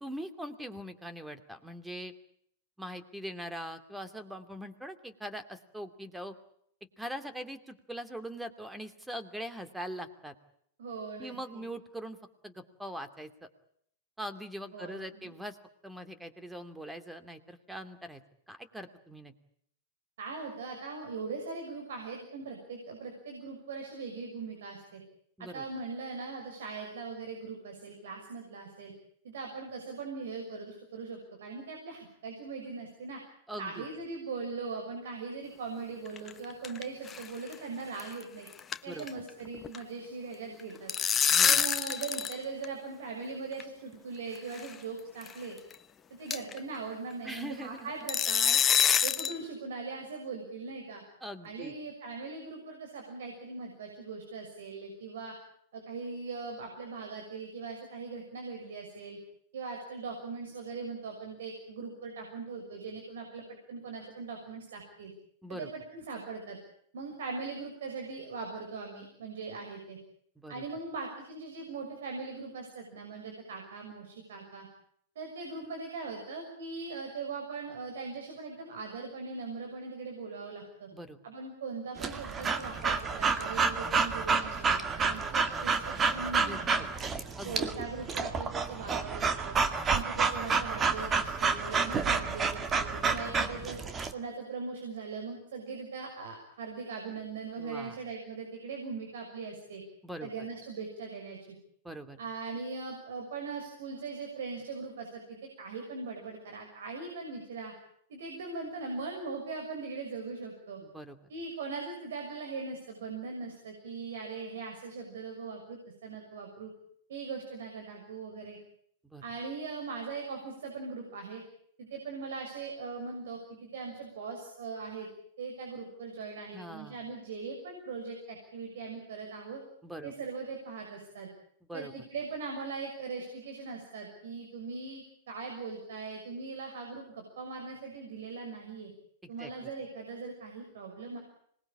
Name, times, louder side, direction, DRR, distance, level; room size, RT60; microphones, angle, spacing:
voice 1, 0.0-2.1 2.8-6.4 7.0-10.3 11.2-12.2 12.4-13.3 14.2-15.6 15.8-18.2 18.5-19.3 25.4-25.6 33.5-33.8 38.9-39.1 41.3-41.6 47.2-47.9 51.2-51.7 65.4-65.7 70.4-70.6 80.9-81.2 86.4-86.6 87.0-87.7 97.6-98.0 100.0-100.5 101.8-102.2 110.8-111.2 119.1-119.2 126.5-127.0 129.8-130.1 131.7-131.9 139.4-139.7, equal, 5° right, 10 dB, 2.6 m, -42 dB
voice 2, 10.8-11.6 14.7-15.3 20.2-25.0 25.4-28.9 29.2-33.2 33.6-38.5 38.8-40.9 41.4-45.6 46.2-48.6 49.0-51.0 51.4-55.3 55.7-59.2 59.5-65.1 65.5-66.6 66.9-70.0 70.5-74.7 75.2-80.9 81.2-86.9 87.4-89.6 89.9-93.8 94.1-99.8 100.2-101.4 102.2-107.7 108.1-110.8 111.3-116.7 117.1-118.6 119.2-121.4 121.8-125.1 125.4-129.6 130.0-131.3 131.7-138.9 139.3-141.2, right 4 dB, 70° right, 3 dB, 6.2 m, -40 dB
sound 1, 36.1-36.8 37.1-37.3 37.5-37.6 38.0-38.2 38.5-39.3 39.5-39.8 40.6-42.4 42.6-42.7 43.6-43.7 44.6-44.7 45.2-45.3 45.7-45.8 46.3-46.6 48.1-49.4, left 7 dB, 20° left, 1.2 m, -26 dB
Breathing / Dog, 82.0-94.1, right 5 dB, 25° right, 2.1 m, -30 dB
25.5 x 20.5 x 8.7 m, 0.68 s
hypercardioid pair, 100°, 0 cm